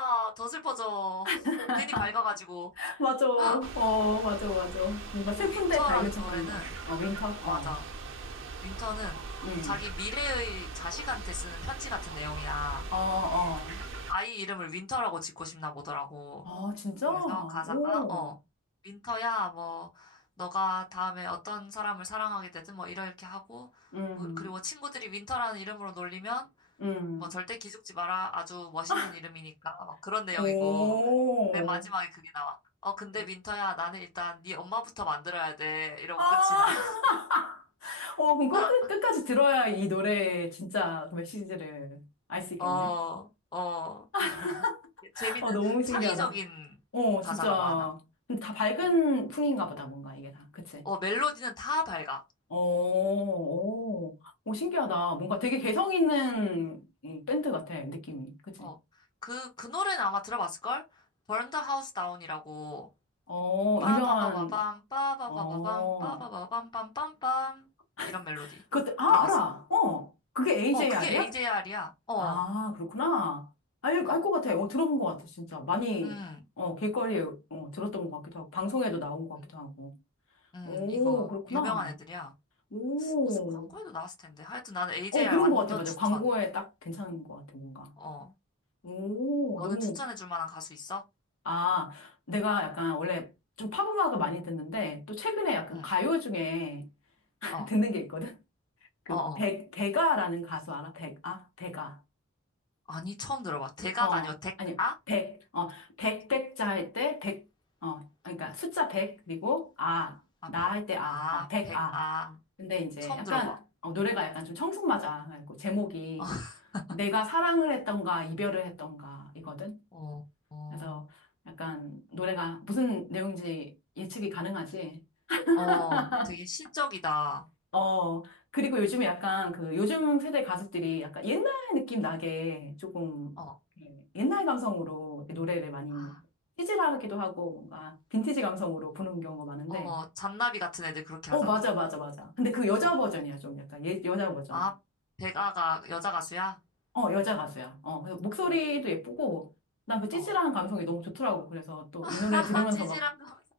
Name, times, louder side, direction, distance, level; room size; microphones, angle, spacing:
voice 1, 0.0-1.3 1.8-2.7 3.4-3.6 5.3-6.7 7.5-7.9 8.6-12.9 14.1-16.5 17.1-18.3 18.8-23.9 24.2-26.5 27.2-30.9 31.5-32.6 32.8-36.2 36.5-36.9 38.5-38.7 42.6-44.4 45.2-46.8 47.2-47.9 50.8-52.2 58.6-58.8 59.2-60.8 61.3-62.9 63.8-67.7 68.1-68.6 70.7-72.4 74.1-74.2 76.0-76.4 80.5-82.3 83.5-85.8 86.1-86.2 88.0-88.3 89.6-91.0 95.7-95.9 97.5-97.7 99.1-99.4 102.9-104.5 104.8-104.9 110.6-110.7 111.0-112.4 113.0-113.6 116.2-116.8 119.9-120.2 120.5-121.1 125.5-127.5 133.4-133.5 135.9-136.2 139.7-141.4 142.8-143.0 144.5-144.7 145.2-146.6 150.1-150.3 152.0-153.4, left 3 dB, 20° left, 0.4 m, -34 dB
voice 2, 1.2-2.1 2.8-7.7 9.4-9.8 12.9-13.8 16.4-18.3 23.9-24.5 26.8-27.3 28.9-29.1 30.4-31.8 36.2-42.0 42.3-42.9 44.1-44.8 45.1-46.3 46.9-48.0 48.3-50.8 52.5-54.2 54.5-58.7 63.3-64.5 65.3-66.2 68.0-71.3 72.2-73.5 73.8-76.2 76.6-79.9 80.6-81.9 82.7-83.8 85.1-87.9 88.8-90.0 91.5-93.3 93.6-96.9 97.4-98.4 99.1-102.0 104.0-104.3 104.6-104.8 105.1-107.4 107.8-110.2 110.5-112.0 112.6-113.6 113.8-116.3 116.9-119.8 120.7-121.0 121.5-123.7 124.0-125.0 125.3-126.4 127.7-133.3 133.8-136.1 136.6-139.9 141.3-144.6 146.9-149.5 149.9-153.0, left 3 dB, 90° left, 0.8 m, -30 dB
sound 1, 3.6-14.1, right 3 dB, 65° right, 0.5 m, -40 dB
2.3 x 2.1 x 2.8 m
head